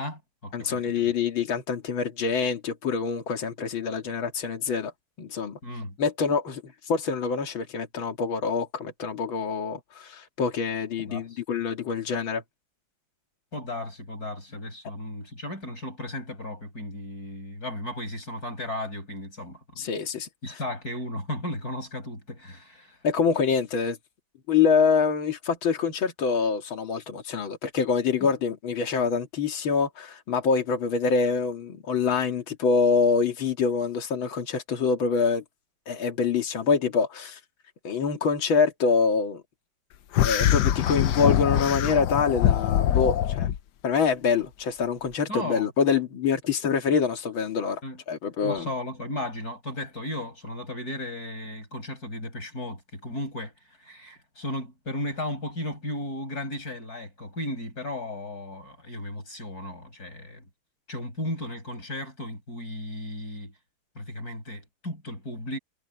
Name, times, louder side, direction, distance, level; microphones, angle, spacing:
voice 1, 0.0-1.1 5.6-6.0 11.0-11.4 13.5-19.9 20.4-23.0 28.2-28.3 45.3-45.7 47.8-48.0 48.4-53.5 53.8-60.5 60.9-63.5 64.0-65.6, left 1 dB, 50° left, 7.4 m, -35 dB
voice 2, 0.5-4.9 5.2-5.6 6.0-12.4 19.8-20.6 23.0-24.0 24.5-35.4 35.9-37.4 37.8-39.4 40.2-43.5 43.8-47.8 48.1-48.7, left 5 dB, 85° left, 2.8 m, -25 dB
sound 1, 40.1-43.6, left 11 dB, 65° left, 1.2 m, -23 dB
omnidirectional pair, 2.1 m